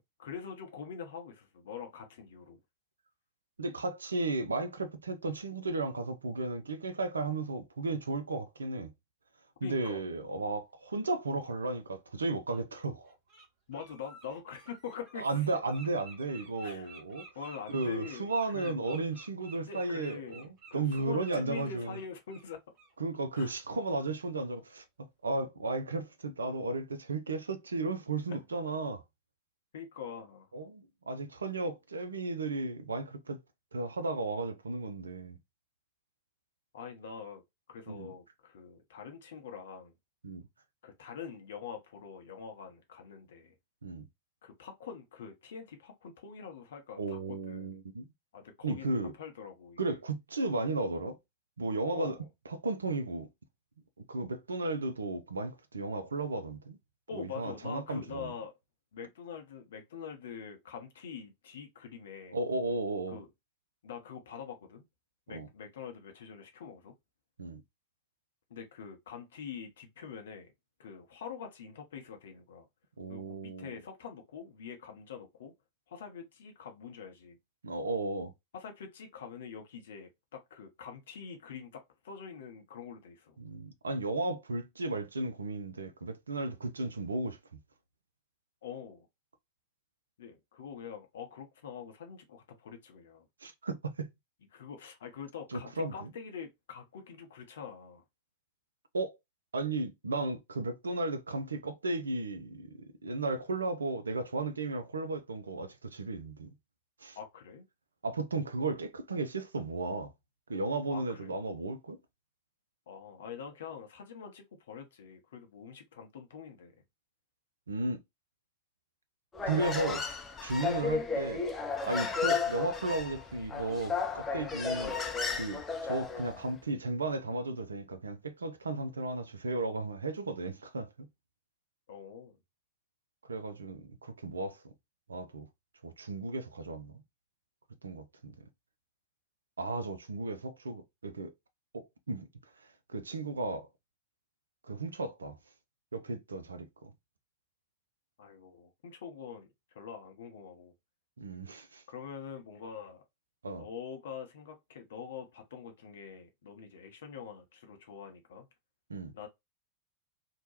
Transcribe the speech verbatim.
그래서 좀 고민을 하고 있었어. 너랑 같은 이유로. 근데 같이 마인크래프트 했던 친구들이랑 가서 보기에는 낄낄깔깔 하면서 보기엔 좋을 것 같긴 해. 그니까. 근데 어, 막 혼자 보러 가려니까 도저히 못 가겠더라고. 맞아, 나, 나도 그래 못 가겠어. 안 돼, 안 돼, 안 돼, 이거. 맞아, 안 그 돼. 수많은 어린 친구들 사이에 그래. 어? 덩그러니 앉아가지고. 사이에 혼자. 그러니까 그 시커먼 아저씨 혼자 앉아. 아, 마인크래프트 나도 어릴 때 재밌게 했었지 이러면서 볼 수는 없잖아. 그니까. 어? 아직 현역 잼민이들이 마인크래프트 하다가 와가지고 보는 건데. 아니, 나 그래서 음. 그 다른 친구랑 음. 그 다른 영화 보러 영화관 갔는데 음. 그 팝콘 그 티엔티 팝콘 통이라도 살까 봤거든. 아, 근데 거기는 그, 안 팔더라고. 그래, 굿즈 많이 나오더라. 뭐 영화관 어. 팝콘 통이고 그 맥도날드도 그 마인크래프트 영화 콜라보 하던데. 어, 뭐 맞아. 나, 그, 나 맥도날드 맥도날드 감튀 뒤 그림에 어어어어 그, 나 그거 받아봤거든. 맥, 어. 맥도날드 며칠 전에 시켜 먹어서. 음. 근데 그 감튀 뒷표면에 그 화로같이 인터페이스가 돼 있는 거야. 그리고 밑에 석탄 넣고 위에 감자 넣고 화살표 찍 가 뭔지 알지? 어어. 화살표 찍 가면은 여기 이제 딱 그 감튀 그림 딱 써져 있는 그런 걸로 돼 있어. 음. 아니 영화 볼지 말지는 고민인데 그 맥도날드 굿즈는 좀 먹고 싶음. 어. 네, 그거 그냥 어 그렇구나 하고 사진 찍고 갖다 버렸지 그냥. 이 그거 아니 그걸 또 감튀 깍대기를 갖고 있긴 좀 그렇잖아. 어? 아니 난 그 맥도날드 감튀 껍데기 옛날에 콜라보 내가 좋아하는 게임이랑 콜라보했던 거 아직도 집에 있는데. 아 그래? 아 보통 그걸 깨끗하게 씻어 모아. 그 영화 보는 아, 애들도 그래? 아마 먹을걸? 아 아니 난 그냥 사진만 찍고 버렸지. 그래도 뭐 음식 담던 통인데. 음. 그래서 중요한 건 영화 콜라보 같은 이거 저 그냥 감튀 쟁반에 담아줘도 되니까 그냥 깨끗한 상태로 하나 주세요라고 하면 해주거든. 어. 그래가지고 그렇게 모았어. 나도 저 중국에서 가져왔나? 그랬던 것 같은데. 아, 저 중국에서 석주 이렇게 어, 음, 그 친구가 그 훔쳐왔다. 옆에 있던 자리 거. 아이고 훔쳐온 건 별로 안 궁금하고. 음. 그러면은 뭔가 어. 너가 생각해 너가 봤던 것 중에 너는 이제 액션 영화 주로 좋아하니까. 음. 나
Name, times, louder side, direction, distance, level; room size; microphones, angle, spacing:
voice 1, 0.0-2.6 9.6-10.0 13.7-15.6 16.6-17.0 17.3-18.8 19.7-22.6 23.3-23.5 29.7-30.5 36.7-37.4 37.7-39.9 40.8-43.5 44.4-47.8 48.3-49.9 51.9-52.3 57.1-58.5 58.9-62.4 63.1-63.3 63.8-64.8 65.3-66.9 68.5-70.5 70.8-72.7 73.1-75.5 75.9-77.4 78.5-83.4 88.6-89.1 90.2-93.3 94.5-98.0 107.1-107.7 110.9-111.4 112.9-116.8 131.9-132.4 148.2-149.5 149.7-150.7 151.9-153.0 153.6-158.5 159.1-159.3, left 6 dB, 60° left, 0.7 m, -45 dB
voice 2, 3.6-8.9 9.6-13.1 15.2-17.3 17.7-22.0 23.0-29.0 30.5-33.4 33.7-35.4 37.9-38.1 40.2-40.4 43.8-44.0 47.0-48.1 48.6-49.1 49.8-51.2 51.6-52.2 52.5-53.3 54.1-56.8 57.1-58.3 62.3-63.2 65.3-65.5 67.4-67.6 73.0-73.8 77.6-78.3 83.4-87.4 93.4-94.1 95.5-96.1 98.9-99.2 99.5-106.5 107.0-107.2 108.0-110.1 110.5-112.0 117.7-118.0 119.4-120.0 120.4-121.4 121.8-125.0 125.3-131.1 133.3-134.6 135.1-135.5 135.8-136.9 137.8-138.3 139.6-141.3 141.7-142.3 142.9-143.7 144.7-145.4 145.9-146.9 151.2-151.8 153.4-153.7 158.9-159.1, right 2 dB, 75° right, 0.4 m, -34 dB
Bird, 12.5-12.6 13.0-13.4 13.7-22.4 22.7-22.9 23.3-23.5, right 4 dB, 45° right, 1.3 m, -53 dB
Human voice, 119.3-126.4, left 5 dB, 15° left, 0.5 m, -34 dB
2.7 x 2.2 x 2.9 m
figure-of-eight pair, 90°, 0 cm